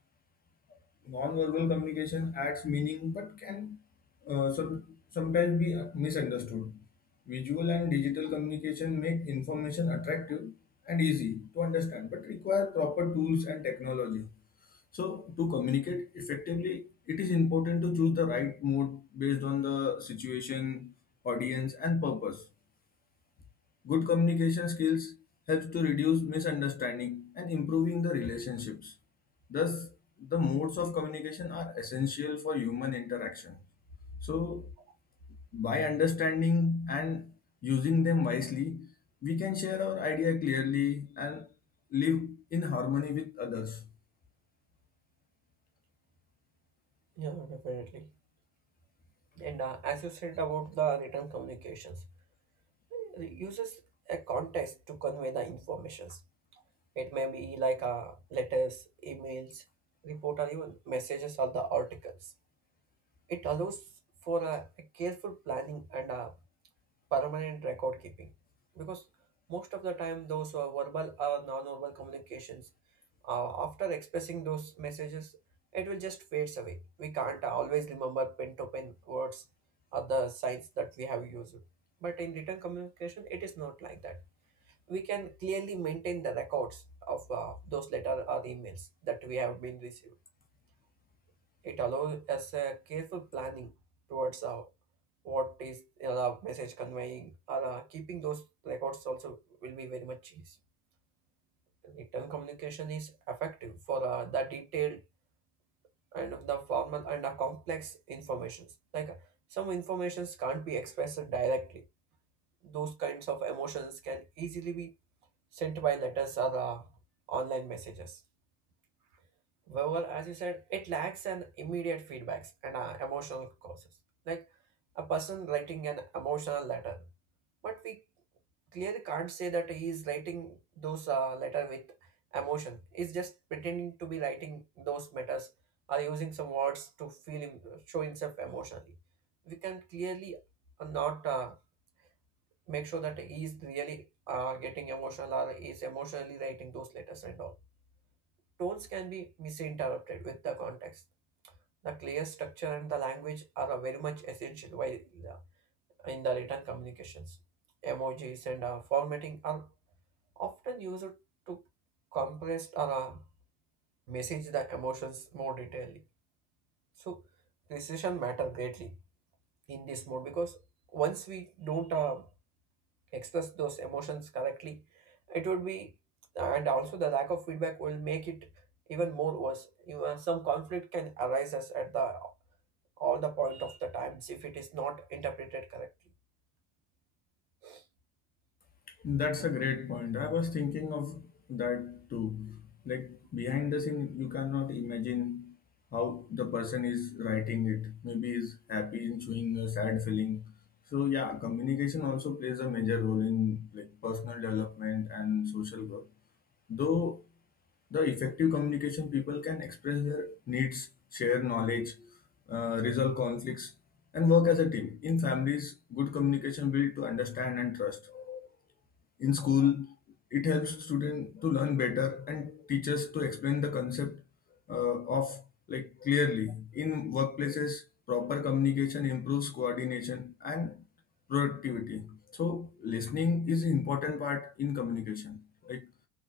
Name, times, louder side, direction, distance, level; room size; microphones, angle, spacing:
voice 1, 1.1-3.8 4.2-6.8 7.3-10.5 10.9-14.3 14.7-20.9 21.2-22.5 23.8-25.2 25.5-28.9 29.5-33.6 34.2-34.7 35.5-37.3 37.6-38.9 39.2-41.5 41.9-43.8 189.0-192.6 192.8-195.6 195.9-200.5 200.9-206.0 206.7-207.2 207.9-212.2 212.5-213.7 214.1-218.5 219.2-219.9 220.3-224.2 224.7-225.4 225.7-230.9 231.3-235.9, left 6 dB, 20° left, 0.4 m, -31 dB
voice 2, 47.2-48.1 49.4-52.0 52.9-56.2 57.0-59.6 60.0-62.3 63.3-63.8 64.2-66.3 67.1-68.3 68.8-69.0 69.5-72.7 73.2-75.3 75.7-79.4 79.9-81.6 82.0-84.2 84.9-86.8 87.1-90.1 91.6-93.7 94.1-94.7 95.2-100.5 101.8-105.0 106.1-108.7 108.9-109.2 109.5-111.8 112.6-114.9 115.5-116.9 117.3-118.2 119.7-123.8 124.3-124.5 124.9-127.0 127.6-128.0 128.7-131.9 132.3-135.5 135.9-138.8 139.5-140.4 140.8-141.6 142.7-147.5 148.6-151.0 151.8-155.4 156.0-157.4 157.8-159.7 160.4-161.1 161.5-161.6 162.1-163.2 164.1-166.0 167.0-167.2 167.7-168.9 169.7-170.6 170.9-172.3 173.1-174.8 175.3-175.9 176.3-178.5 178.9-182.3 183.0-185.9 187.6-187.8, right 5 dB, 65° right, 1.1 m, -35 dB
3.7 x 2.5 x 2.3 m
figure-of-eight pair, 70°, 47 cm